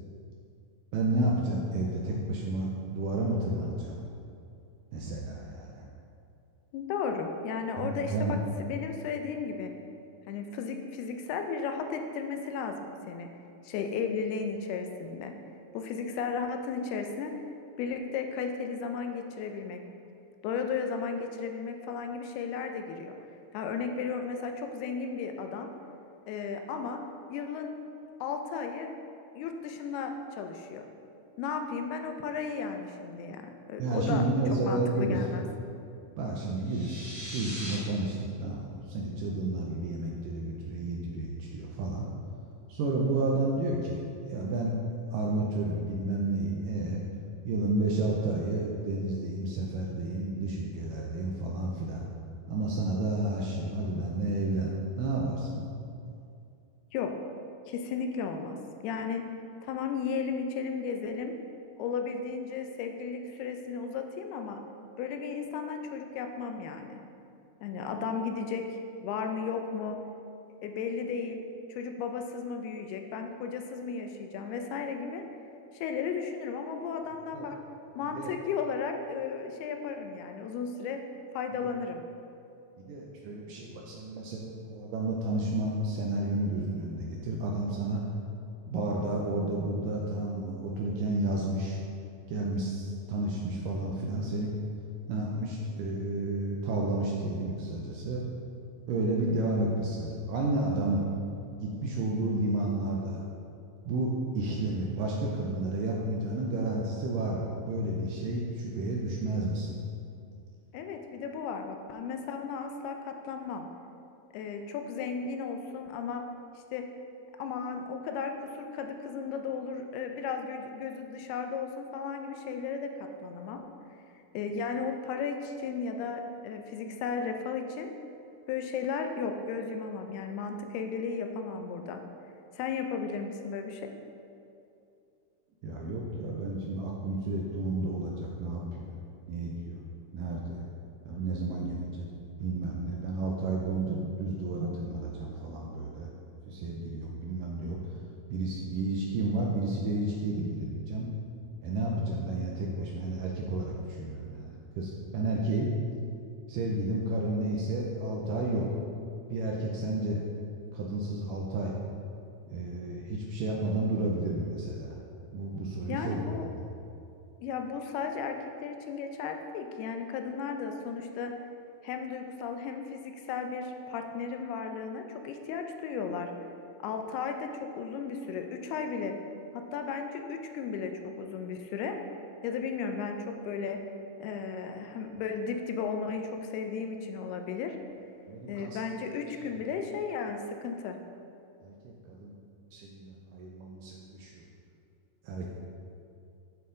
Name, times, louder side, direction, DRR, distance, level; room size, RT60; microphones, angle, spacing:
voice 1, 0.9-4.0 4.9-5.8 7.8-8.5 33.8-35.2 36.2-37.0 37.3-42.1 42.7-44.0 44.3-44.7 45.1-47.0 47.4-52.0 52.5-55.7 77.3-77.5 78.0-78.3 82.8-88.0 88.6-91.8 92.3-94.5 95.1-98.2 98.9-101.1 101.6-103.2 103.9-109.8 135.6-139.0 139.3-139.8 140.1-140.6 141.1-142.1 142.4-146.1 146.5-147.8 148.3-151.1 151.6-155.7 156.5-158.7 159.3-160.2 160.7-161.7 162.5-165.0 165.3-166.7 188.3-188.8 191.6-191.7 192.1-192.3 192.7-194.4 195.2-195.5, right 2 dB, 85° right, -1 dB, 1.9 m, -31 dB
voice 2, 6.7-9.7 10.2-13.3 13.6-15.3 15.7-17.3 17.8-19.8 20.4-23.1 23.5-25.7 26.3-27.0 27.3-27.8 28.2-28.9 29.4-30.9 31.4-34.2 34.6-35.5 56.9-57.1 57.7-59.3 59.6-61.3 61.8-64.6 65.0-67.0 67.6-68.7 69.0-70.0 70.6-71.4 71.7-75.2 75.7-77.6 78.0-81.0 81.3-82.0 110.7-113.7 114.3-116.3 116.7-116.9 117.4-123.7 124.3-127.9 128.5-132.0 132.6-133.9 165.9-166.5 167.4-171.3 171.8-176.3 176.8-179.2 179.5-182.0 182.4-183.8 184.2-187.8 188.5-191.0, left 5 dB, 80° left, 5 dB, 2.5 m, -35 dB
sound 1, 36.6-37.8, equal, 55° right, 0.9 m, -40 dB
8.5 x 6.9 x 3.8 m, 2.6 s
omnidirectional pair, 4.6 m